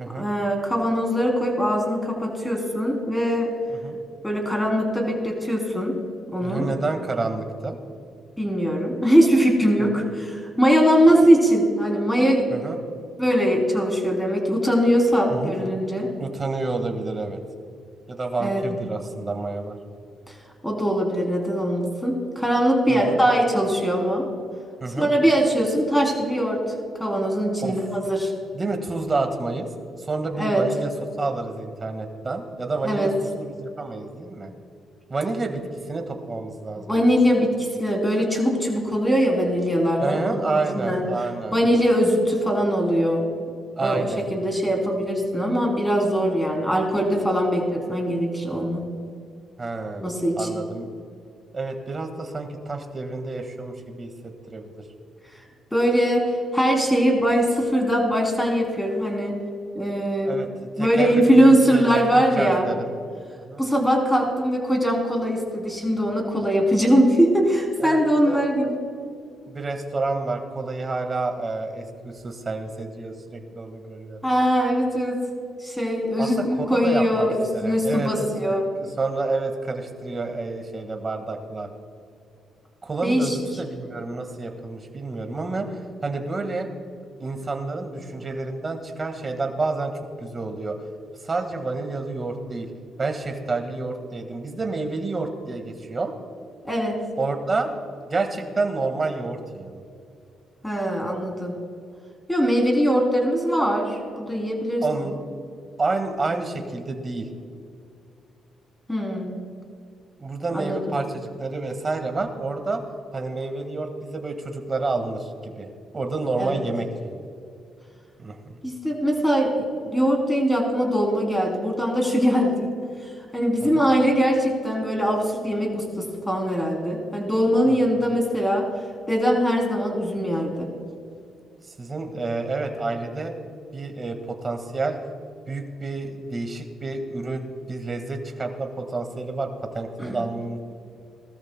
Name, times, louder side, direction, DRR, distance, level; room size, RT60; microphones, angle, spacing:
voice 1, 0.1-3.5 4.2-6.0 6.3-6.7 8.4-12.4 13.2-16.1 18.4-18.8 20.6-24.3 25.0-26.7 27.0-28.3 30.4-30.6 32.8-33.1 36.8-41.0 41.5-43.2 43.8-48.8 50.0-50.6 55.7-56.3 56.5-59.4 59.7-60.3 60.8-62.7 63.6-68.8 74.2-75.2 75.6-78.6 83.0-83.4 96.6-97.0 100.6-101.5 102.3-105.1 108.9-109.4 110.5-110.8 116.4-116.6 118.6-119.5 119.8-122.6 123.3-128.7 129.1-130.7 140.0-140.2, equal, 5° left, 1 dB, 3.3 m, -21 dB
voice 2, 6.4-7.8 10.0-10.1 12.5-12.8 15.3-15.5 16.1-17.4 18.1-19.8 22.9-23.2 24.8-25.1 27.6-27.7 28.5-29.7 30.0-30.9 31.2-33.1 33.4-34.5 35.1-35.6 35.9-37.1 40.0-41.6 43.8-44.2 49.6-50.9 51.5-54.1 54.5-54.8 60.3-60.5 60.8-62.9 63.5-63.6 67.8-68.4 69.5-74.3 76.2-77.3 77.5-81.7 82.8-86.7 87.2-89.9 90.2-90.8 91.2-92.7 93.0-96.1 97.2-97.7 98.1-99.8 104.8-105.1 105.8-107.3 110.2-112.8 113.1-115.7 115.9-117.2 118.2-118.4 123.6-123.9 127.7-127.9 131.8-133.3 133.7-135.0 135.5-140.7, right 3 dB, 30° right, 5 dB, 1.8 m, -29 dB
19.5 x 13.5 x 2.3 m, 2.4 s
cardioid pair, 90°, 0 cm